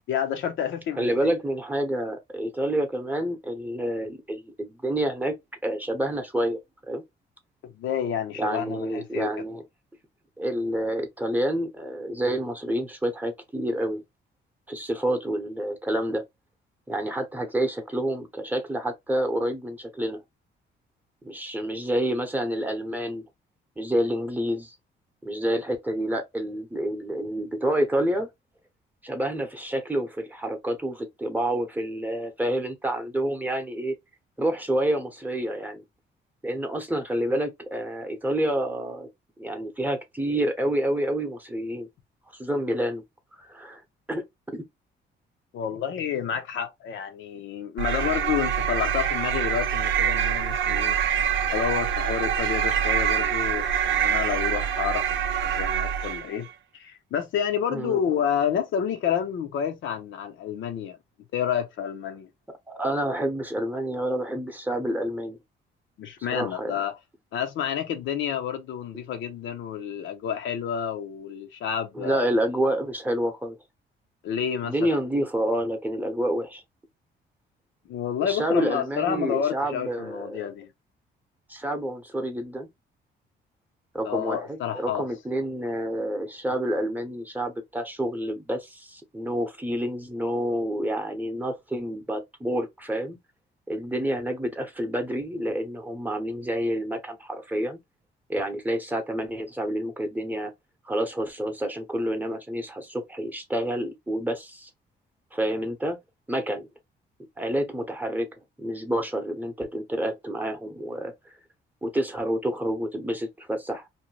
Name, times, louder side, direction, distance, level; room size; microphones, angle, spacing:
voice 1, 0.1-1.3 7.6-9.3 45.5-51.0 51.5-55.1 55.4-56.5 56.7-61.0 61.3-62.3 66.0-67.0 67.3-72.2 74.2-75.0 77.9-80.7 84.0-85.1, left 8 dB, 75° left, 0.6 m, -29 dB
voice 2, 1.0-5.3 5.6-6.6 6.9-7.0 8.4-9.6 10.4-14.0 14.7-16.2 16.9-20.2 21.2-23.2 23.8-24.8 25.2-28.3 29.0-34.0 34.4-35.8 36.4-39.1 39.4-41.9 42.4-43.0 43.4-43.8 44.1-44.2 44.5-44.6 57.7-58.0 62.7-65.4 66.3-66.7 71.9-73.5 74.6-76.6 78.2-80.5 81.5-82.7 83.9-93.2 93.7-97.8 98.3-100.5 100.8-104.7 105.3-106.0 106.3-106.7 107.4-108.3 108.6-111.1 111.8-113.9, right 1 dB, 10° right, 0.8 m, -28 dB
sound 1, 47.8-56.4, right 8 dB, 70° right, 0.5 m, -25 dB
2.6 x 2.1 x 3.0 m
cardioid pair, 90°, 20 cm